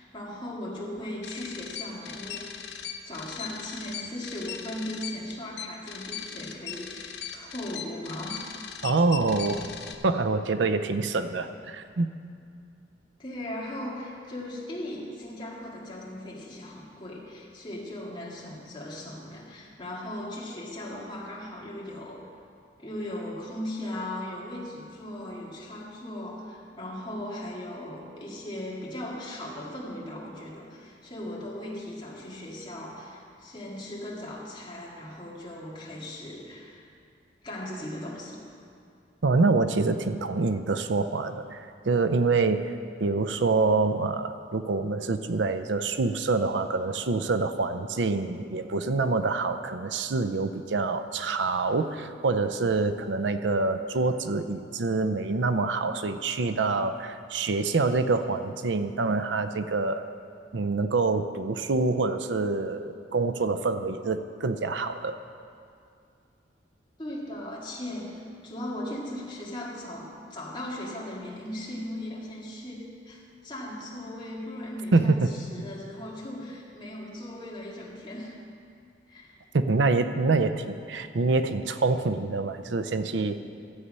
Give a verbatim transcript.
然后我就会去学校，因为早上七点四十五分之前刷卡进地铁可以扣五毛。哦，我觉得也挺省的。对，然后就是因为新加坡的交通费其实很贵，所以就能省则省的。然后去学校的话，刚好又有又有空调，有位置坐，有插座，然后还有一些比较好的氛围吧，我觉得，所以我都会提早去学校，先吃个早餐，然后就开始干自己的东西。哦，那我其实挺同意你的说法的，就是因为比如说，呃，如果我们是住在这宿舍的话，可能宿舍的环境也不是那么的好，可能室友比较吵，或者是可能那个桌子椅子没那么好，所以去到学校这个环境，当然它这个嗯能够读书或者是工作的氛围也是更加好的。对的，而且主要我去找学校找找到学校的原因，是因为要先去占座位，不然等一下迟了之后就没有座位了一整天。那也那也挺，你也挺聪明的嘛，就是先去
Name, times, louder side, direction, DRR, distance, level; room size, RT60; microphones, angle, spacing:
voice 1, 0.0-8.5 13.2-22.2 22.8-36.9 37.4-38.4 67.0-78.4 79.1-79.3, left 1 dB, 25° left, -4 dB, 2.0 m, -38 dB
sound 1, 1.2-9.9, left 8 dB, 70° left, 0.8 m, -39 dB
voice 2, 8.8-9.6 10.0-12.1 39.2-42.7 43.0-60.0 60.5-65.2 74.9-75.3 79.5-83.4, right 3 dB, 90° right, 10 dB, 0.6 m, -26 dB
13.0 x 8.1 x 5.4 m, 2.4 s
head